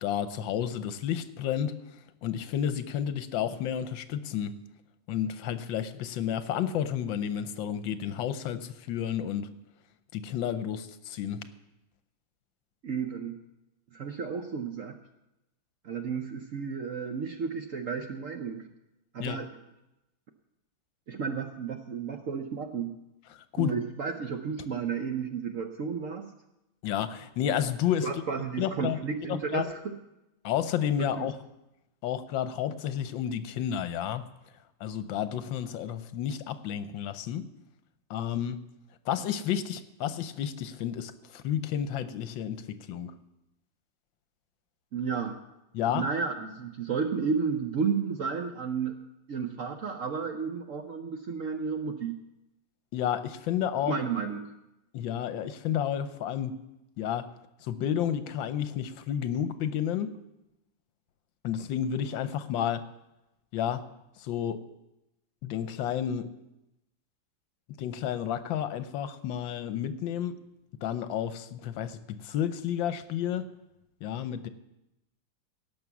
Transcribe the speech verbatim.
da zu Hause das Licht brennt. Und ich finde, sie könnte dich da auch mehr unterstützen und halt vielleicht ein bisschen mehr Verantwortung übernehmen, wenn es darum geht, den Haushalt zu führen und die Kinder großzuziehen. Eben, das habe ich ja auch so gesagt. Allerdings ist sie äh, nicht wirklich der gleichen Meinung. Aber ja. Ich meine, was, was, was soll ich machen? Gut. Ich weiß nicht, ob du mal in einer ähnlichen Situation warst. Ja, nee, also du, es gibt noch Konfliktinteresse. Außerdem ja auch, auch gerade hauptsächlich um die Kinder, ja. Also da dürfen wir uns nicht ablenken lassen. Ähm, was ich wichtig, was ich wichtig finde, ist frühkindheitliche Entwicklung. Ja. Ja. Naja, die sollten eben gebunden sein an ihren Vater, aber eben auch noch ein bisschen mehr an ihre Mutti. Ja, ich finde auch. Meine Meinung. Ja, ja, ich finde auch vor allem, ja, so Bildung, die kann eigentlich nicht früh genug beginnen. Und deswegen würde ich einfach mal, ja, so den kleinen, den kleinen Racker einfach mal mitnehmen, dann aufs, ich weiß, Bezirksligaspiel, ja, mit dem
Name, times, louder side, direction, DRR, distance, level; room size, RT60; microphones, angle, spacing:
voice 1, 0.0-1.8 2.2-4.5 5.1-9.5 10.1-11.4 19.2-19.4 23.3-23.8 26.8-28.2 28.6-29.0 29.3-29.6 30.4-31.3 32.0-34.2 34.8-37.4 38.1-38.6 39.0-43.1 45.7-46.1 52.9-53.9 54.9-56.6 57.0-57.3 57.6-60.1 61.4-62.8 63.5-63.8 64.2-64.6 65.4-66.3 67.8-70.3 70.8-73.5 74.0-74.5, left 9 dB, 80° left, 12 dB, 1.4 m, -31 dB
voice 2, 12.8-13.4 13.9-15.0 15.8-18.7 19.1-19.5 21.1-23.0 23.6-26.3 28.0-30.0 31.2-31.3 44.9-45.4 45.9-49.0 49.3-52.2 53.8-54.5, right 6 dB, 60° right, 5 dB, 0.9 m, -32 dB
17.0 x 6.2 x 7.0 m, 0.91 s
omnidirectional pair, 2.1 m